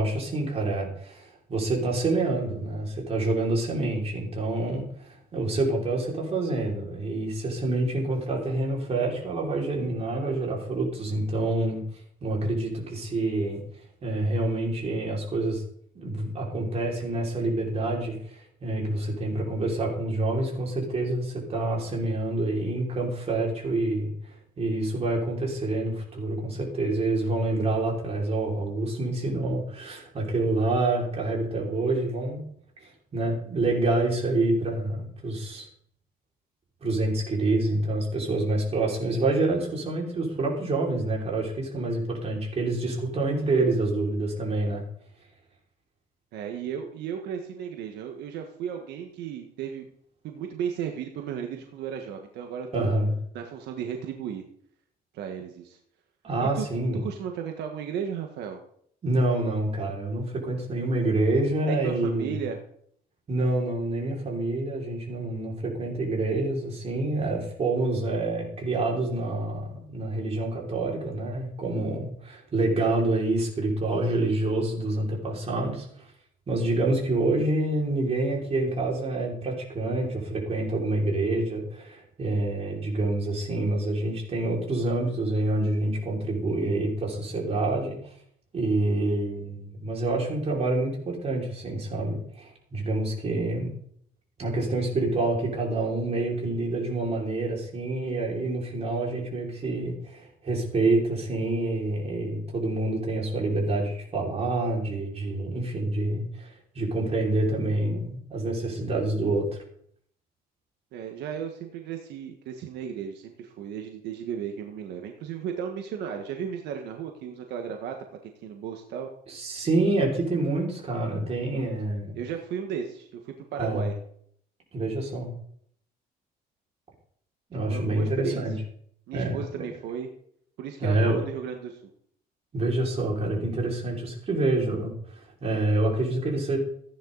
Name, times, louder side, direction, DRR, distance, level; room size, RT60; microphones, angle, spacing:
voice 1, 0.0-11.8 12.2-13.6 14.0-15.6 16.0-24.1 24.6-32.4 32.8-35.7 36.8-44.8 52.7-53.2 56.2-57.0 59.0-62.3 63.3-75.9 76.5-88.1 88.5-93.7 94.4-109.5 119.3-122.1 123.6-123.8 124.7-125.3 127.5-128.5 129.1-129.7 130.8-131.2 132.5-135.0 135.4-136.6, right 2 dB, 40° right, -2 dB, 5.3 m, -27 dB
voice 2, 46.3-49.9 50.2-52.9 53.3-54.4 55.1-55.8 56.5-56.6 57.0-58.6 61.7-62.6 110.9-117.9 118.4-119.1 121.5-121.7 122.1-123.9 127.6-128.4 129.1-130.1 130.6-131.8, right 8 dB, 80° right, 4 dB, 1.5 m, -35 dB
15.5 x 10.5 x 4.0 m, 0.64 s
cardioid pair, 110°, 17 cm